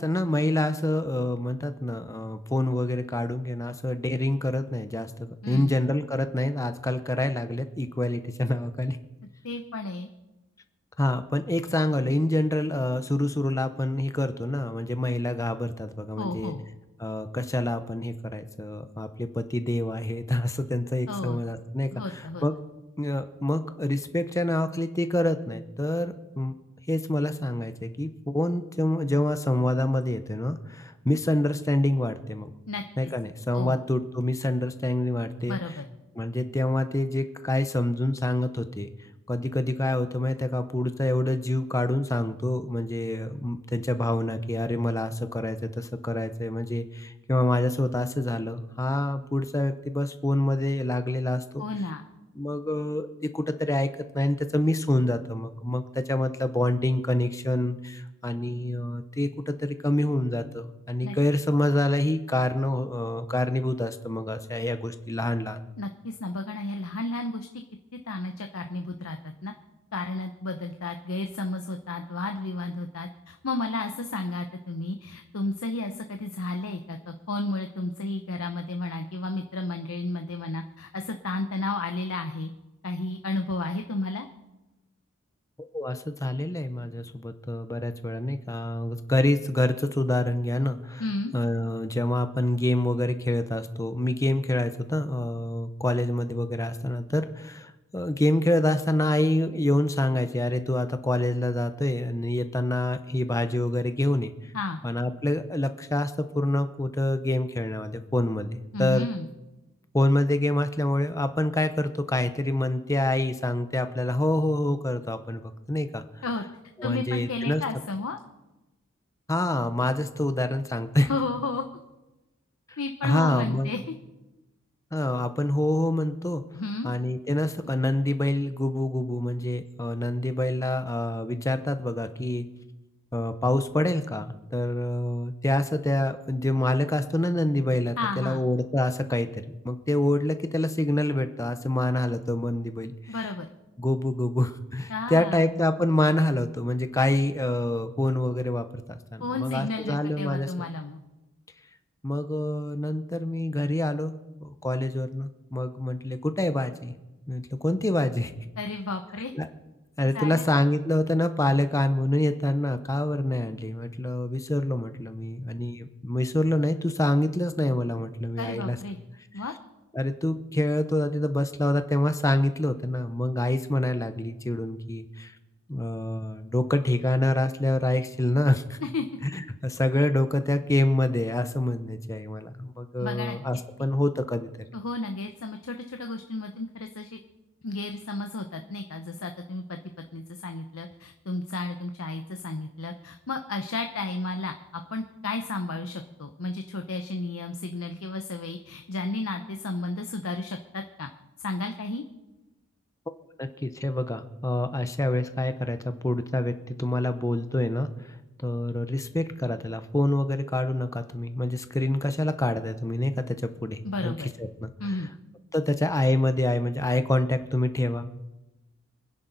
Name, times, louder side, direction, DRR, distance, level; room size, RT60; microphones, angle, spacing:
voice 1, 0.0-9.0 11.0-16.5 17.0-22.5 23.0-26.5 26.9-32.5 33.0-35.6 36.2-38.9 39.3-51.6 52.4-53.1 53.3-53.9 54.1-65.6 85.6-91.0 91.3-104.5 104.8-109.1 109.9-115.4 115.7-116.0 116.8-117.6 119.3-121.1 122.7-122.8 123.0-123.7 124.9-126.4 126.8-132.5 133.1-143.2 143.8-150.5 152.0-154.1 154.4-156.9 157.3-158.3 159.3-159.5 160.0-168.8 169.9-175.3 175.7-178.8 179.3-184.5 203.4-208.1 208.4-214.1 214.4-215.0 215.5-218.0, left 1 dB, 15° left, 10 dB, 0.7 m, -26 dB
voice 2, 5.4-5.7 9.4-10.1 16.2-16.6 21.1-21.4 21.9-22.4 32.7-33.1 33.5-33.8 35.5-35.8 51.6-52.0 61.0-61.2 65.8-67.5 68.1-69.5 69.9-82.5 82.8-84.3 91.0-91.3 104.5-104.8 108.7-109.3 116.2-116.4 116.8-118.2 121.0-121.6 122.8-124.0 126.5-126.9 138.0-138.4 143.1-143.5 144.9-145.5 149.2-151.0 158.6-159.3 160.1-160.4 168.4-169.0 169.3-169.5 178.8-179.1 183.0-183.4 184.7-187.2 187.6-201.1 201.4-202.0 213.8-214.3 214.8-215.1, left 3 dB, 90° left, 6 dB, 0.8 m, -32 dB
26.5 x 10.0 x 4.0 m, 1.0 s
head